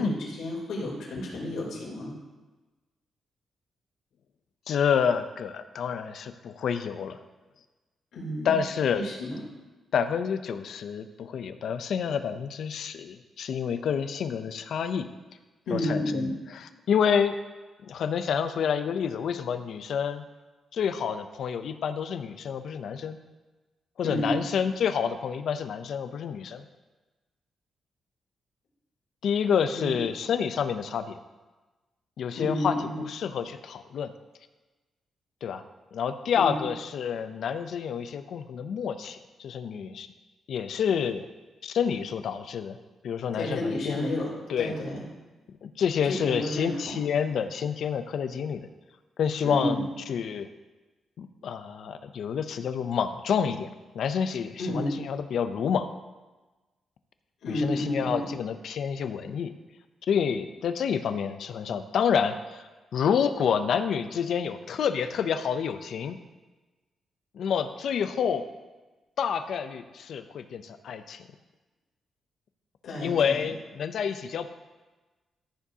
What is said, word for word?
你们之间会有纯纯的友情吗？这个当然是不会有了，但嗯，为什么是呢？百分之九十不会有，百分剩下的百分之十是因为个人性格的差异所产生的。嗯，因为很能想象出来一个例子，为什么女生最好的朋友一般都是女生而不是男生？或者男嗯，生最好的朋友一般是男生而不是女生？第一个是嗯，生理上面的差别，有些话题不嗯，适合去讨论，对吧？然后第二个嗯，是男人之间有一些共同的默契，这是女也是生理所导致的，比如说男对，生很偏，跟女生没有对对，对，这些这点是先我认同。天的先天的刻在基因里的，更希望嗯，去呃，有一个词叫做莽撞一点，男生喜喜欢的兴趣爱嗯，好都比较鲁莽，女生的兴趣爱好基本都嗯，偏一些文艺，所以在这一方面是很少的。当然，如果男女之间有特别特别好的友情，那么最后大概率是会变成爱情，因对对，为能在一起交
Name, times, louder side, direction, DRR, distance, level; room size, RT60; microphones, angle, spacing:
voice 1, 0.0-2.1 8.1-8.6 8.9-9.4 15.7-16.3 24.0-24.4 29.7-30.0 32.3-33.0 36.3-36.6 43.3-44.3 44.6-45.0 46.0-46.9 49.4-49.8 54.6-54.9 57.4-58.2 72.8-73.5, left 1 dB, 85° left, -4 dB, 3.2 m, -31 dB
voice 2, 4.7-7.2 8.4-9.0 9.9-15.1 15.7-17.3 17.8-20.2 20.7-23.2 24.0-26.6 29.2-31.2 32.2-34.1 35.4-35.6 35.9-40.1 40.5-41.2 41.6-42.8 43.0-44.0 44.5-44.7 45.6-48.7 49.2-50.5 51.2-55.9 57.5-59.5 60.1-66.2 67.3-68.5 69.2-71.3 73.0-74.5, left 7 dB, 60° left, 10 dB, 0.5 m, -28 dB
13.5 x 7.2 x 2.8 m, 1.2 s
wide cardioid pair, 180°, 0 cm